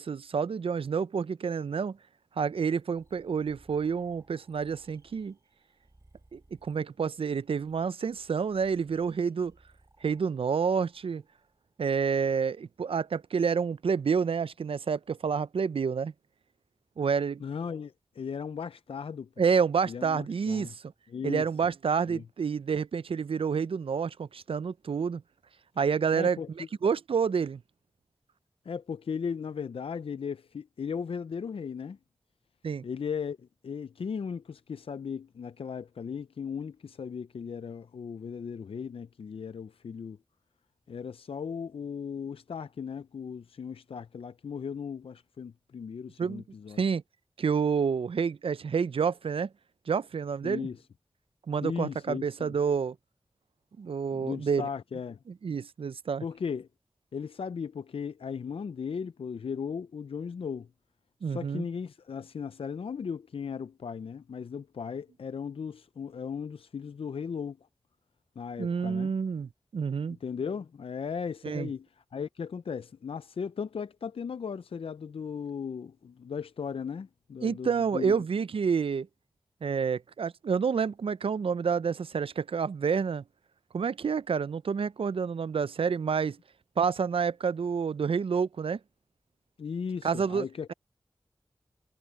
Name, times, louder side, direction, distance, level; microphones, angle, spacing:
voice 1, 0.0-2.0 2.4-5.3 6.3-9.5 10.0-11.2 11.8-16.1 17.0-17.4 19.4-20.8 21.2-25.2 25.8-27.6 32.6-32.8 46.2-46.4 46.8-47.0 47.4-49.5 49.9-50.7 51.5-53.0 53.8-54.7 55.4-56.2 61.2-61.6 68.6-70.2 71.4-71.7 77.4-79.1 79.6-83.2 83.7-86.4 86.8-88.8 90.0-90.7, right 6 dB, 80° right, 0.4 m, -29 dB
sound 1, 2.9-12.6, right 2 dB, 35° right, 6.5 m, -64 dB
voice 2, 17.4-19.3 19.9-20.7 21.1-21.5 22.1-22.2 26.1-26.5 28.7-32.0 32.8-40.2 40.9-46.8 50.4-50.8 51.6-52.5 54.1-55.2 56.2-56.7 57.1-60.7 61.3-67.6 68.4-69.1 70.1-71.9 72.1-78.2 89.6-90.7, left 6 dB, 80° left, 0.4 m, -37 dB
cardioid pair, 45°, 9 cm